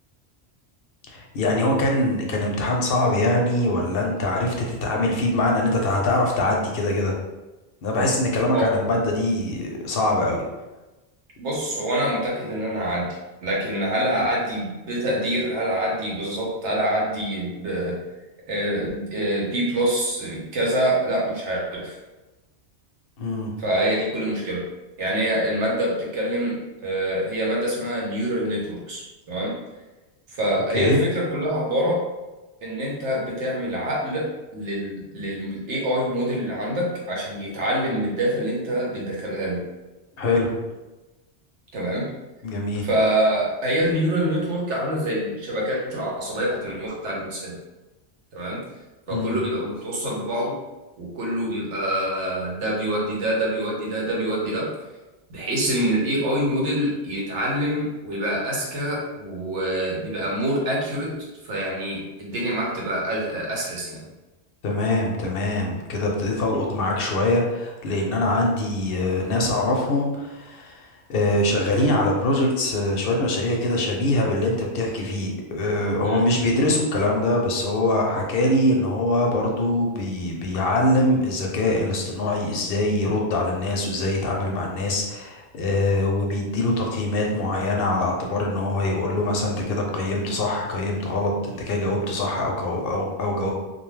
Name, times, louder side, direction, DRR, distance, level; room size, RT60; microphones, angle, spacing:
voice 1, 1.1-7.1 7.8-10.4 23.2-23.5 30.7-31.0 40.2-40.5 42.4-42.8 49.1-49.4 64.6-93.5, left 1 dB, 60° left, 0 dB, 0.7 m, -23 dB
voice 2, 11.4-18.0 18.5-22.0 23.6-24.6 25.0-29.6 30.3-32.0 32.6-39.6 41.7-42.1 42.8-47.5 48.3-48.6 49.1-50.6 51.0-54.7 55.3-61.1 61.4-64.1 76.0-76.2, right 1 dB, 90° right, -3 dB, 1.1 m, -25 dB
2.5 x 2.2 x 3.1 m, 1.1 s
omnidirectional pair, 1.2 m